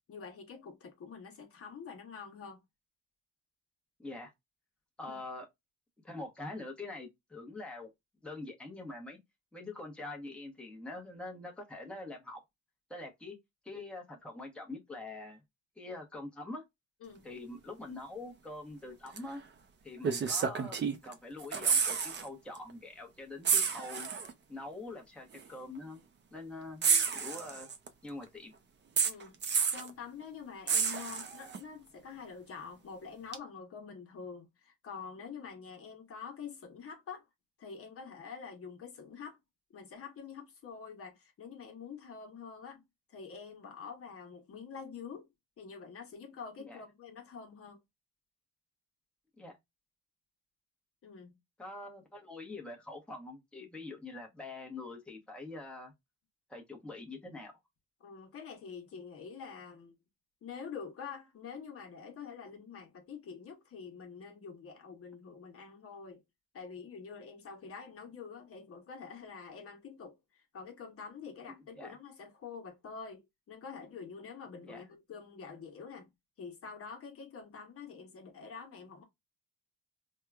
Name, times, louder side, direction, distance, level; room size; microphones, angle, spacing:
voice 1, 0.1-2.6 5.1-5.2 17.0-17.2 29.0-29.4 29.7-37.2 37.6-39.4 39.7-42.8 43.1-45.3 45.6-47.8 51.0-51.4 58.0-59.9 60.4-66.2 66.5-76.1 76.4-79.0, left 6 dB, 50° left, 0.9 m, -46 dB
voice 2, 4.0-4.3 5.0-5.5 6.0-7.9 8.2-9.2 9.5-12.4 12.9-13.4 13.6-15.4 15.8-16.6 17.2-19.4 19.8-24.1 24.5-26.0 26.3-27.7 28.0-28.5 46.7-46.8 49.4-49.5 51.6-55.9 56.5-57.5 71.8-72.0 74.6-74.8, left 2 dB, 5° left, 0.9 m, -44 dB
sound 1, 19.2-19.3 20.0-21.1 21.4-22.3 22.6-22.7 23.4-24.3 25.3-25.4 26.8-27.9 29.0-29.9 30.7-31.6 33.3-33.4, right 6 dB, 40° right, 0.5 m, -30 dB
4.5 x 2.2 x 2.3 m
cardioid pair, 125°, 29 cm